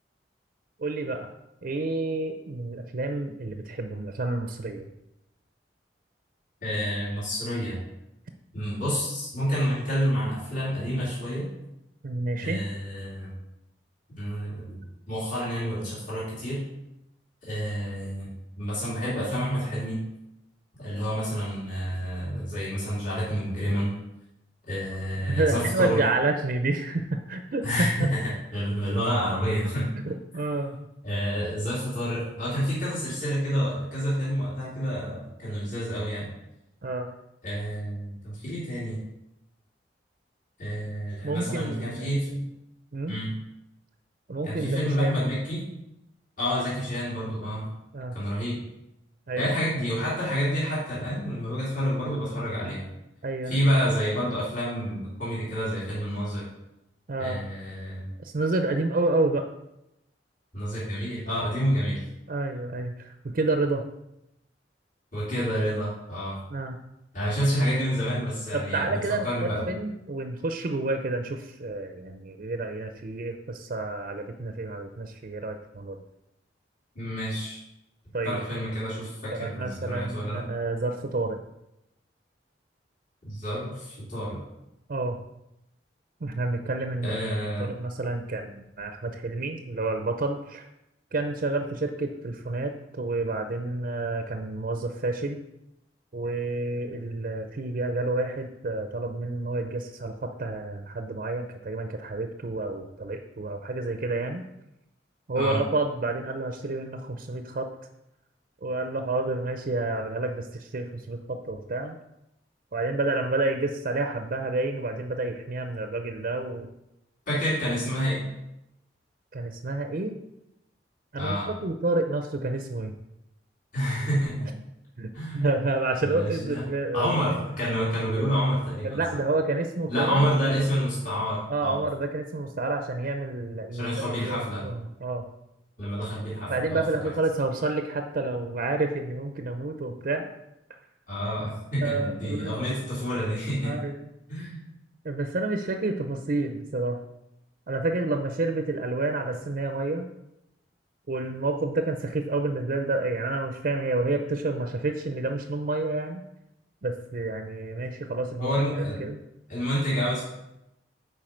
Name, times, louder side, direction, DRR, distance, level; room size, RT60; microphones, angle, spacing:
voice 1, 0.8-1.3 1.6-4.9 12.0-12.6 25.3-27.9 30.0-30.7 36.8-37.1 41.2-42.1 42.9-43.2 44.3-45.2 47.9-48.2 49.3-49.5 53.2-53.6 57.1-57.4 58.2-59.5 62.3-63.8 66.5-66.8 68.5-76.0 78.1-78.4 79.4-81.4 84.9-85.2 86.2-87.2 87.6-90.6 91.1-95.4 96.1-104.4 105.3-107.7 108.6-111.9 112.7-116.7 119.3-120.1 121.1-121.4 121.6-122.9 125.0-125.1 125.3-127.1 128.2-128.3 128.8-130.3 131.5-133.9 134.2-135.2 136.5-140.3 141.8-142.8 143.6-144.1 145.0-147.0 147.7-150.1 151.1-156.2 156.8-158.5 159.0-159.2, right 2 dB, 50° right, 6 dB, 0.6 m, -29 dB
voice 2, 6.6-7.8 8.5-11.5 12.4-13.3 14.2-14.8 15.1-16.7 17.4-18.3 18.6-20.0 20.8-23.9 24.7-26.0 27.6-29.9 31.0-36.3 37.4-39.0 40.6-42.4 43.1-43.3 44.4-45.6 46.4-47.7 48.1-48.6 49.3-52.8 53.5-56.5 57.2-58.1 60.5-62.0 65.1-66.4 67.1-69.7 76.9-77.6 78.2-80.5 83.2-84.4 87.0-87.7 105.3-105.6 117.3-118.2 121.2-121.5 123.7-124.5 125.1-125.5 126.0-126.6 126.9-129.2 129.9-131.8 133.7-134.6 135.8-136.8 141.1-143.8 144.3-144.6 158.4-159.0 159.5-160.3, equal, 50° left, -8 dB, 2.8 m, -28 dB
7.5 x 4.7 x 5.0 m, 0.87 s
head